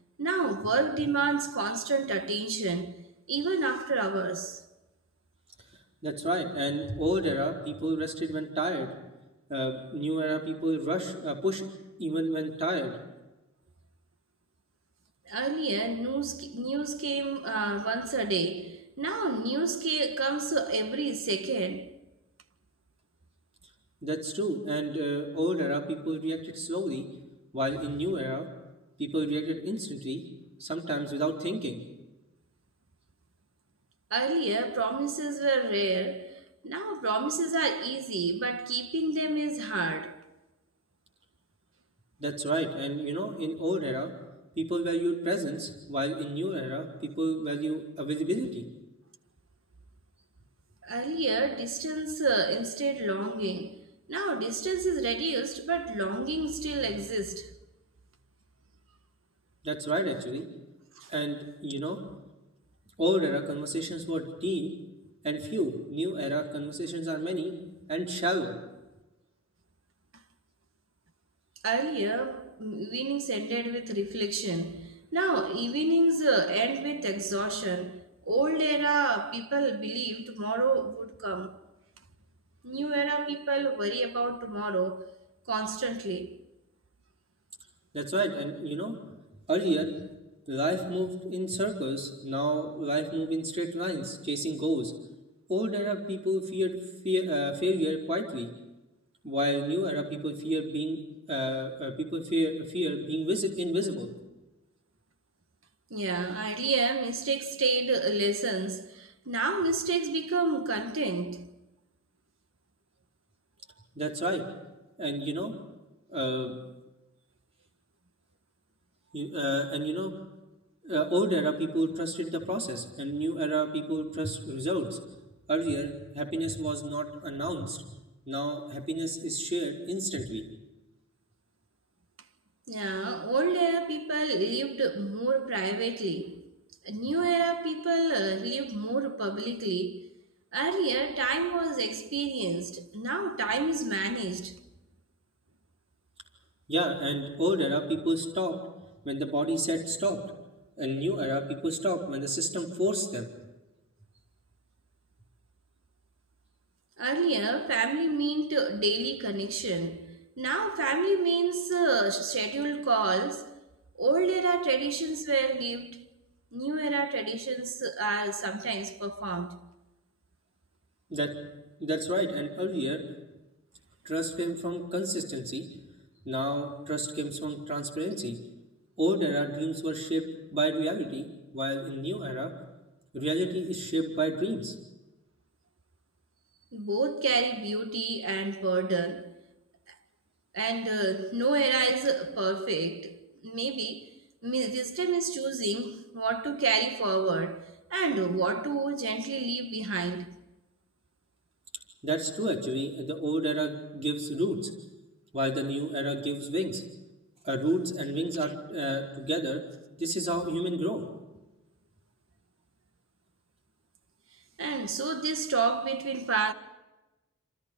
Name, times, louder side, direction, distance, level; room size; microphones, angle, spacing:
voice 1, 0.2-3.0 3.3-4.6 15.3-21.9 34.1-40.2 50.8-53.8 54.1-57.5 61.0-61.1 71.6-81.6 82.6-85.1 85.5-86.4 105.9-111.5 132.7-136.5 136.8-140.1 140.5-144.6 157.0-163.5 164.0-166.1 166.5-169.6 186.7-189.4 190.5-194.1 194.4-200.4 214.6-216.5, right 3 dB, 70° right, 1.7 m, -29 dB
voice 2, 6.0-8.9 9.5-11.7 12.0-13.0 24.0-27.0 27.5-28.5 29.0-30.2 30.6-31.8 42.2-44.1 44.6-48.6 59.6-60.4 61.1-62.0 63.0-64.7 65.2-67.5 67.9-68.5 87.9-89.0 89.5-89.9 90.5-94.9 95.5-96.8 97.0-98.5 99.2-101.0 101.3-104.1 113.9-114.4 115.0-115.5 116.1-116.6 119.1-120.1 120.8-125.0 125.5-127.8 128.3-130.4 146.7-148.5 149.0-150.2 150.8-153.3 171.1-171.3 171.8-173.0 174.0-175.7 176.2-178.4 179.0-181.3 181.5-182.5 183.1-184.7 202.0-204.7 205.3-206.8 207.4-209.6 210.0-211.1, right 1 dB, 30° right, 4.7 m, -30 dB
28.0 x 27.0 x 5.5 m
head